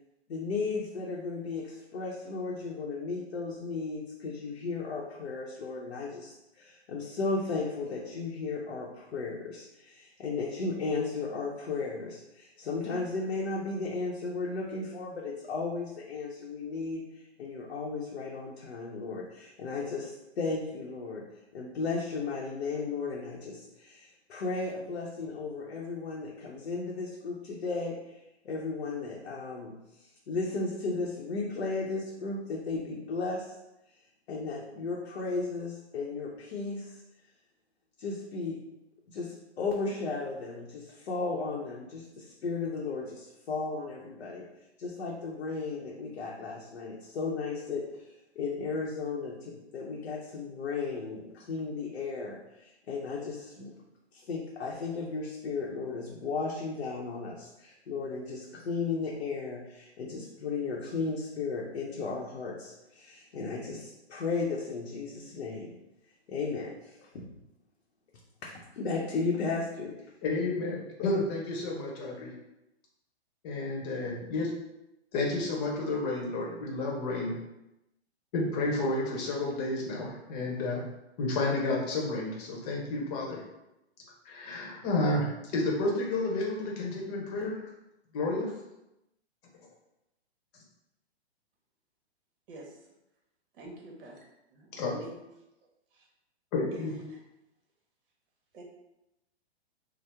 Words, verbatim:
The needs that are going to be expressed, Lord, you're going to meet those needs because you hear our prayers, Lord. And I just, I'm so thankful that you hear our prayers and that you answer our prayers. Sometimes it may not be the answer we're looking for, but it's always the answer we need, and you're always right on time, Lord. And I just thank you, Lord, and bless your mighty name, Lord. And I just pray a blessing over everyone that comes into this group today, everyone that um, listens to this replay of this group, that they be blessed, and that your praises and your peace just be Just overshadow them, just fall on them, just the Spirit of the Lord, just fall on everybody. Just like the rain that we got last night. It's so nice that in Arizona to, that we got some rain, cleaned the air. And I just think, I think of your Spirit, Lord, as washing down on us, Lord, and just cleaning the air and just putting your clean Spirit into our hearts. And I just pray this in Jesus' name. Amen. Back to you, Pastor. Amen. Thank you so much, Audrey. And uh, yes, thank you so much for the rain, Lord. We love rain. Been praying for rain for several days now, and uh, we finally got some rain. So thank you, Father. Uh, is the birthday girl available to continue in prayer, Gloria? Yes. Thank you, Pastor. Uh, thank you.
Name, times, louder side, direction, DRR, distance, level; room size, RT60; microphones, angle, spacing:
voice 1, 0.3-17.0 17.4-21.2 21.5-28.0 28.4-29.7 30.3-33.5 34.3-37.0 38.0-38.6 39.1-44.4 44.8-47.8 48.4-53.7 54.1-65.7 66.3-67.2 68.4-69.9, left 4 dB, 70° left, -4 dB, 0.7 m, -35 dB
voice 2, 70.2-72.3 73.4-74.5 75.1-77.4 78.3-80.8 81.2-83.4 84.2-87.6 88.1-88.5 94.7-94.9 96.5-96.9, left 2 dB, 35° left, -2 dB, 0.9 m, -31 dB
voice 3, 93.5-94.2 94.5-95.1 95.9-96.1 96.7-97.2 98.5-98.6, right 1 dB, 55° right, 0 dB, 0.9 m, -45 dB
2.8 x 2.0 x 3.3 m, 0.91 s
hypercardioid pair, 130°, 33 cm